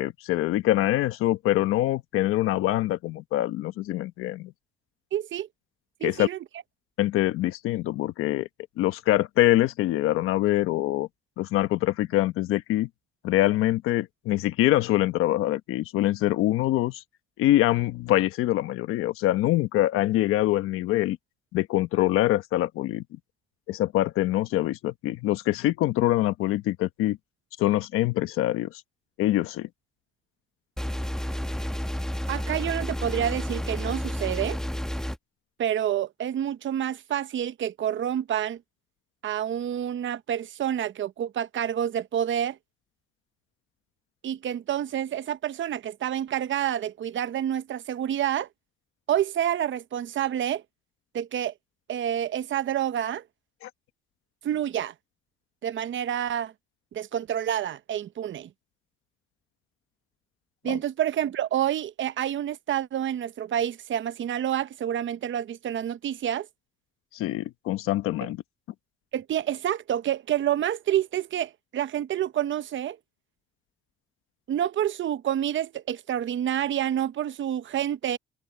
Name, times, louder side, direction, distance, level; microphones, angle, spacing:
voice 1, 0.0-4.5 6.0-6.3 7.0-8.5 8.8-11.1 11.4-12.9 13.2-17.0 17.4-21.2 21.5-23.0 23.7-27.2 27.6-28.8 29.2-29.7 53.6-53.7 60.7-60.8 67.1-68.4, left 15 dB, 90° left, 1.1 m, -24 dB
voice 2, 5.1-5.5 6.0-6.4 32.3-34.6 35.6-38.6 39.2-42.6 44.2-48.5 49.1-50.6 51.1-51.5 51.9-53.2 54.4-54.9 55.6-56.5 56.9-58.5 60.6-66.5 68.2-68.3 69.1-73.0 74.5-78.2, right 10 dB, 65° right, 0.8 m, -28 dB
sound 1, 30.8-35.2, equal, 5° left, 1.2 m, -31 dB
supercardioid pair, 60°, 21 cm